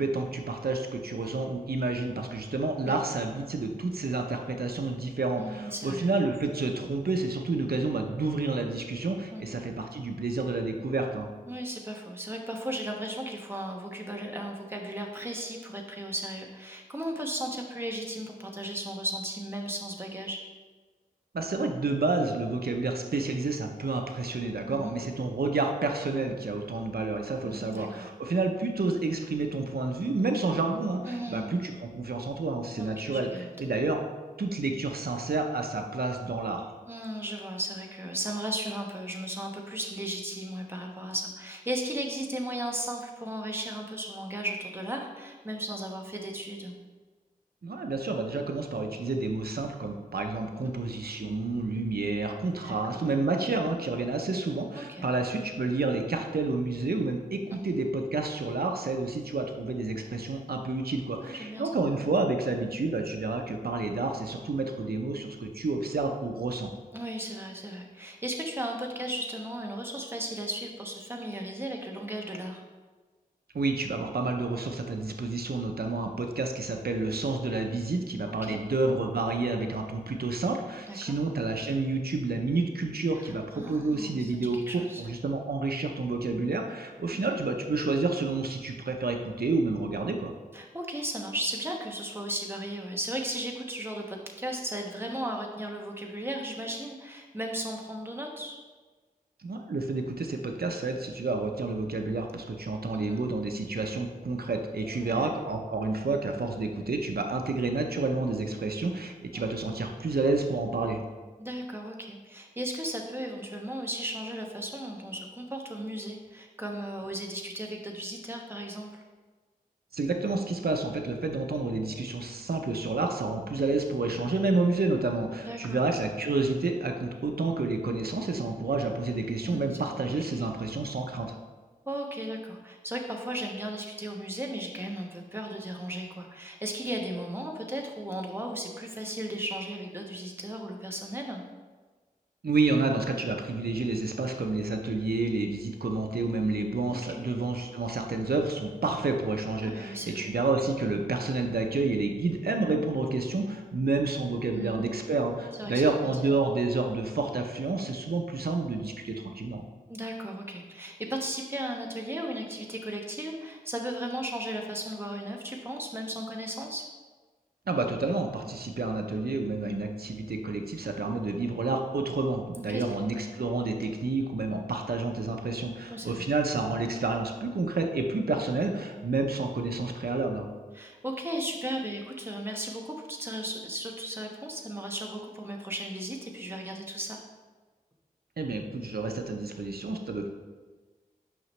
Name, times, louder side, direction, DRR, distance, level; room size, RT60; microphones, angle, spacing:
voice 1, 0.0-11.3 21.3-34.0 34.4-36.7 47.6-66.7 73.5-90.3 99.4-111.0 119.9-131.3 142.4-159.7 167.7-180.5 188.4-190.3, right 3 dB, 90° right, 4 dB, 0.6 m, -29 dB
voice 2, 5.4-6.1 9.3-9.5 11.5-20.4 24.7-25.0 27.4-28.1 31.1-31.5 32.8-33.5 36.9-46.7 50.6-50.7 52.6-53.0 54.8-55.1 61.2-61.7 66.9-72.6 78.4-78.6 80.9-81.1 83.2-85.1 90.5-98.6 102.9-103.2 104.9-105.3 109.3-109.4 111.4-119.0 125.4-125.8 129.4-129.7 130.0-130.5 131.8-141.4 147.0-147.2 149.6-150.2 154.5-154.8 155.6-155.8 159.9-166.9 172.6-172.8 175.9-176.3 180.7-187.2, right 1 dB, 15° right, 1 dB, 1.1 m, -36 dB
9.3 x 5.8 x 3.2 m, 1.3 s
wide cardioid pair, 50°, 15 cm